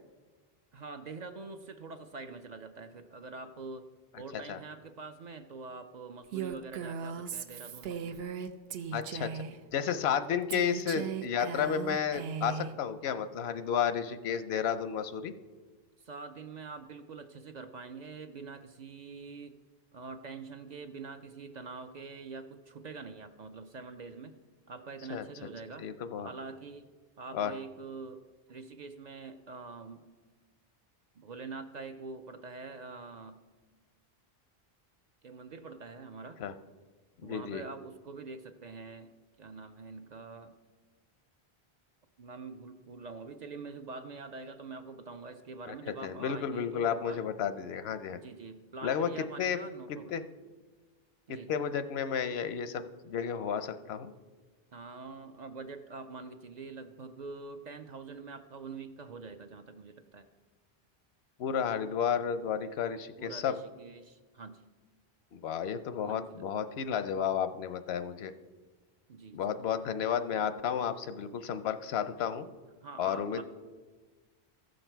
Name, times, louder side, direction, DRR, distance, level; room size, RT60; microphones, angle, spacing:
voice 1, 0.7-3.9 4.2-8.2 16.0-19.5 19.9-24.3 24.7-25.9 26.2-26.9 27.2-28.2 28.5-30.0 31.2-33.4 35.2-36.4 37.2-39.1 39.4-40.5 42.2-47.2 48.1-50.2 51.3-51.5 54.7-60.3 63.2-64.6 66.0-66.5 69.1-69.6 72.8-73.4, right 4 dB, 55° right, 8 dB, 0.6 m, -45 dB
Female speech woman speaking, 6.3-9.6 10.5-12.7, right 7 dB, 80° right, 0.9 m, -37 dB
voice 2, 8.9-9.4 9.7-15.3 25.1-25.3 25.8-26.3 27.3-27.5 36.4-36.5 37.2-37.6 45.7-45.8 46.0-48.2 48.8-49.1 49.4-49.6 49.9-50.2 51.3-54.1 61.4-63.6 65.3-68.3 69.3-72.5 73.0-73.4, left 8 dB, 85° left, 11 dB, 0.9 m, -32 dB
15.0 x 6.6 x 4.5 m, 1.3 s
omnidirectional pair, 1.0 m